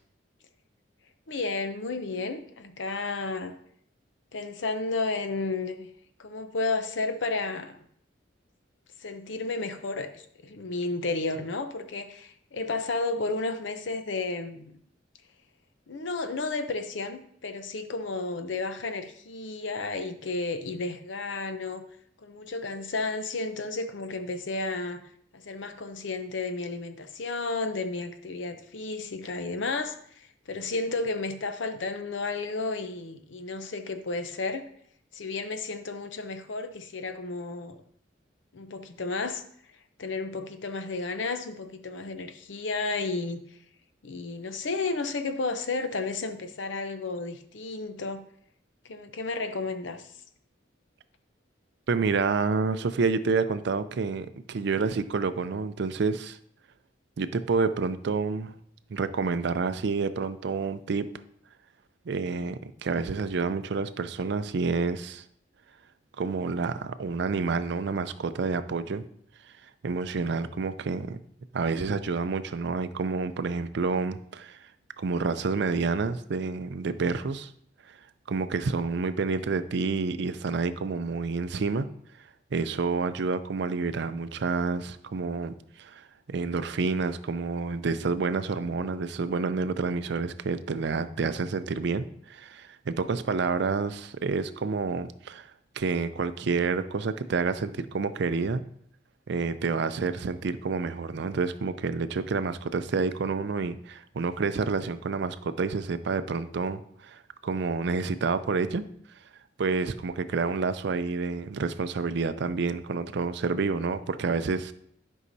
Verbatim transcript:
Bien, muy bien. Acá pensando en cómo puedo hacer para sentirme mejor en mi interior, ¿no? Porque he pasado por unos meses de, no, no depresión, pero sí como de baja energía y que, y desgano, con mucho cansancio. Entonces como que empecé a, a ser más consciente de mi alimentación, de mi actividad física y demás, pero siento que me está faltando algo y, y no sé qué puede ser. Si bien me siento mucho mejor, quisiera como un poquito más, tener un poquito más de ganas, un poquito más de energía y, y no sé, no sé qué puedo hacer, tal vez empezar algo distinto. ¿Qué, me- qué me recomendás? Pues mira, Sofía, yo te había contado que, que yo era psicólogo, ¿no? Entonces, yo te puedo de pronto recomendar así de pronto un tip eh, que a veces ayuda mucho a las personas y es como la, un animal, ¿no? Una mascota de apoyo emocional, como que a veces ayuda mucho, ¿no? Hay como, por ejemplo, como razas medianas de, de perros como que son muy pendientes de ti y, y están ahí como muy encima. Eso ayuda como a liberar muchas como endorfinas, como de estas buenas hormonas, de estos buenos neurotransmisores que te, la- te hacen sentir bien. En pocas palabras, es como que cualquier cosa que te haga sentir como querida, eh, te va a hacer sentir como mejor, ¿no? Entonces, como que el hecho de que la mascota esté ahí con uno y uno cree esa relación con la mascota y se sepa de pronto como necesitado por ella, pues como que crea un lazo ahí de responsabilidad también con otro ser vivo, ¿no? Porque a veces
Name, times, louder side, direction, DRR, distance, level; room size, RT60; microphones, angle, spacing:
voice 1, 1.3-3.5 4.3-5.9 6.2-7.8 9.0-14.8 15.9-21.8 22.2-25.0 25.3-34.7 35.1-37.8 38.5-39.4 40.0-43.4 44.0-48.3 48.8-50.1, left 3 dB, 75° left, 9 dB, 0.7 m, -32 dB
voice 2, 51.9-56.4 57.2-58.5 58.9-61.1 62.1-65.2 66.2-69.0 69.8-71.2 71.5-74.6 75.0-77.5 78.3-81.9 82.5-95.5 95.8-98.6 99.3-108.8 109.6-114.7, right 4 dB, 60° right, 12 dB, 0.4 m, -29 dB
11.0 x 5.5 x 2.7 m, 0.66 s
head